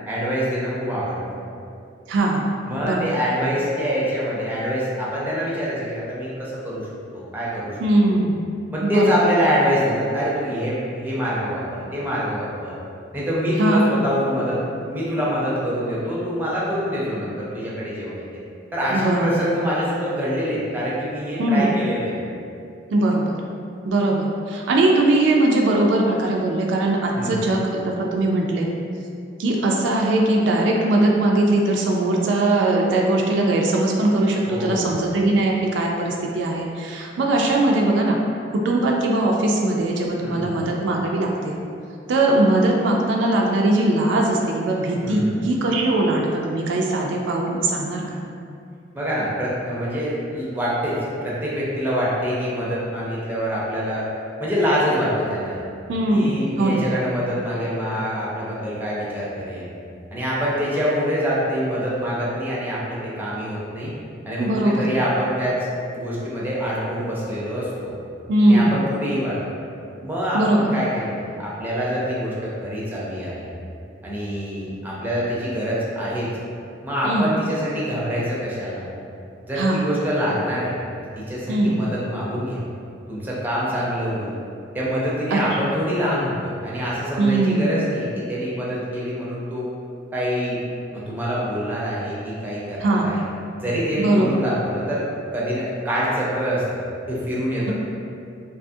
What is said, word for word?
Advice देणं खूप आवडतं. हां, मग ते बरोबर. ॲडवाईसच्या याच्यामध्ये ॲडवाईस आपण त्याला विचारायचं, की आता मी कसं करू शकतो? काय करू शकतो? हं, मग तेच बरोबर. आपल्याला ॲडवाईस देतात. "अरे, तू हे हे मार्ग वापर, ते मार्ग वापर. नाहीतर मी तुला हां. स्वतःहून मदत मी तुला मदत करून देतो. तू मला करून दे जो नंतर तुझ्याकडे जेव्हा येतील." तर असे बरोबर. प्रसंग माझ्यासोबत घडलेले आहेत. कारण की मी हे ट्राय हं. केलेलं आहे. बरोबर, बरोबर. आणि तुम्ही हे म्हणजे बरोबर प्रकारे बोलले, कारण आजचं हं. जग जसं तुम्ही म्हटले, की असं आहे की डायरेक्ट मदत मागितली तर समोरचा त्या गोष्टीला गैरसमज पण करू शकतो. त्याला हो. समजतही नाही आपली काय परिस्थिती आहे. मग अशामध्ये बघा ना, कुटुंबात किंवा ऑफिसमध्ये जेव्हा तुम्हाला हं. मदत मागावी लागते, तर मदत मागताना लागणारी जी लाज असते किंवा भीती, हं. ही कशी ओलांडता तुम्ही? काही साधे पाऊल सांगणार का? बघा ना, प्रत म्हणजे ल वाटतेच. प्रत्येक व्यक्तीला वाटते, की मदत मागितल्यावर आपल्याला म्हणजे लाजच वाटते त्यांना, हं. की मी हो ना. याच्याकडे मदत मागेल, मग हा आपल्याबद्दल काय विचार करेल? आणि आपण त्याच्यामुळेच अगदी मदत मागत नाही आणि आपलं ते कामही होत नाही आणि मग बरोबर. कुठेतरी आपण त्याच गोष्टीमध्ये अडकून बसलेलो असतो आणि आपण हं. पुढेही वाढत नाही. मग आपण बरोबर. काय केलं, आपल्याला जर ती गोष्ट खरीच हवी आहे आणि आपल्याला त्याची गरज आहेच, मग आपण हं. तिच्यासाठी घाबरायचं कशाला? जर ती हां. गोष्ट लागणार आहे, तर तिच्यासाठी हं. मदत मागून घ्या. तुमचं काम चांगलं होईल. त्या मदतीने आपण अच्छा. थोडी लहान होतोय आणि असं समजायची हं. गरज नाही, की त्यांनी मदत केली म्हणून तो काही तुम्हाला बोलणार आहे, की काही करणार हां. आहे. जरी त्याने बोलून बरोबर. दाखवलं, तर कधी ना काठ चक्र असतं, ते फिरून येतं. हं.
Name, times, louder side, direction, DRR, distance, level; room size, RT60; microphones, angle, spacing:
voice 1, 0.1-1.2 2.7-6.9 7.1-7.8 8.1-8.2 8.7-12.8 13.1-18.2 18.7-22.1 27.1-27.5 34.5-34.8 40.2-40.6 45.0-45.5 48.9-54.1 54.4-55.6 56.1-59.7 60.1-63.9 64.2-65.7 65.9-67.9 68.4-69.4 70.0-73.5 74.0-76.3 76.8-78.8 79.4-80.7 81.2-82.6 83.1-84.3 84.7-89.7 90.1-90.6 90.9-93.2 93.6-95.1 95.3-96.8 97.1-97.7, equal, 10° right, -7 dB, 0.5 m, -25 dB
voice 2, 2.1-2.6 2.8-3.0 7.8-8.4 8.8-9.1 13.6-13.9 18.9-19.4 21.4-21.8 22.9-23.4 23.8-28.7 29.4-38.2 38.5-41.6 42.1-48.2 55.9-56.8 64.4-64.9 68.3-68.8 70.3-70.7 77.0-77.3 79.6-79.8 81.5-81.8 85.3-85.8 87.2-87.8 92.8-93.1 94.0-94.4, right 2 dB, 75° right, -1 dB, 0.3 m, -20 dB
2.6 x 2.4 x 2.6 m, 2.5 s
head